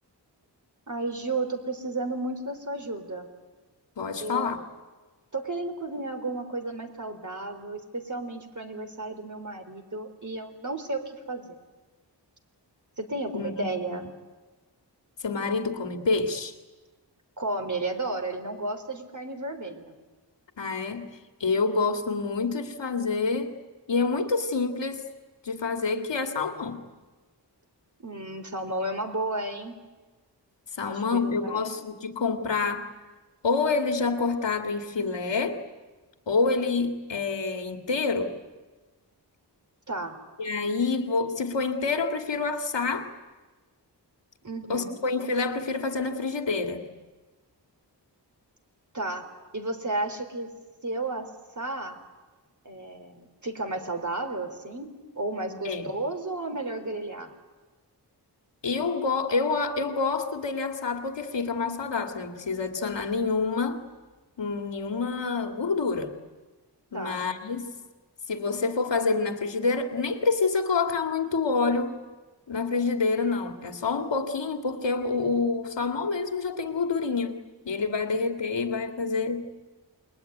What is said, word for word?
Ai, Jô, eu tô precisando muito da sua ajuda. Pode Eu falar. tô querendo cozinhar alguma coisa mais saudável, especialmente pro aniversário do meu marido, e eu não sei o que fazer. Você tem alguma ideia? Hum, Seu marido come peixe? Come, ele adora, ele não gosta de carne vermelha. Ah, é? Eu gosto muito de fazer, e é muito simples de fazer, que é salmão. Hum, salmão é uma boa, hein? Acho que Salmão, eu gosto vai. de comprar ou ele já cortado em filé, ou ele é inteiro. Tá. E aí, vou- se for inteiro, eu prefiro assar, ou se for Uhum. em filé, eu prefiro fazer na frigideira. Tá. E você acha que se eu assar, é, fica mais saudável assim? Ou mais É. gostoso, ou é melhor grelhar? Eu, go eu, eu gosto dele assado porque fica mais saudável. Você não precisa adicionar nenhuma, nenhuma gordura. Tá. Mas se você for fazer ele na frigideira, nem precisa colocar muito óleo na frigideira, não. É só um pouquinho, porque o, o salmão mesmo já tem gordurinha. E ele vai derreter e vai fazer.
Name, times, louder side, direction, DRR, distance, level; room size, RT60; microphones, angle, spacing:
voice 1, 0.9-3.3 4.2-4.6 5.3-11.6 13.0-14.0 17.4-19.9 28.0-29.8 30.8-31.7 39.9-40.2 44.4-45.0 48.9-49.2 49.5-50.5 50.8-51.3 51.6-52.0 52.6-57.3 66.9-67.2, right 2 dB, 45° right, 5 dB, 3.9 m, -33 dB
voice 2, 4.0-4.6 13.3-14.1 15.2-16.5 20.6-23.6 23.9-25.1 25.4-26.8 30.8-32.9 33.4-35.6 36.3-38.4 40.4-43.1 44.7-46.9 55.6-55.9 58.6-63.9 64.4-66.1 66.9-67.8 68.3-72.0 72.5-79.5, left 4 dB, 90° left, 5 dB, 2.4 m, -27 dB
28.5 x 21.5 x 9.4 m, 1.3 s
wide cardioid pair, 80°, 42 cm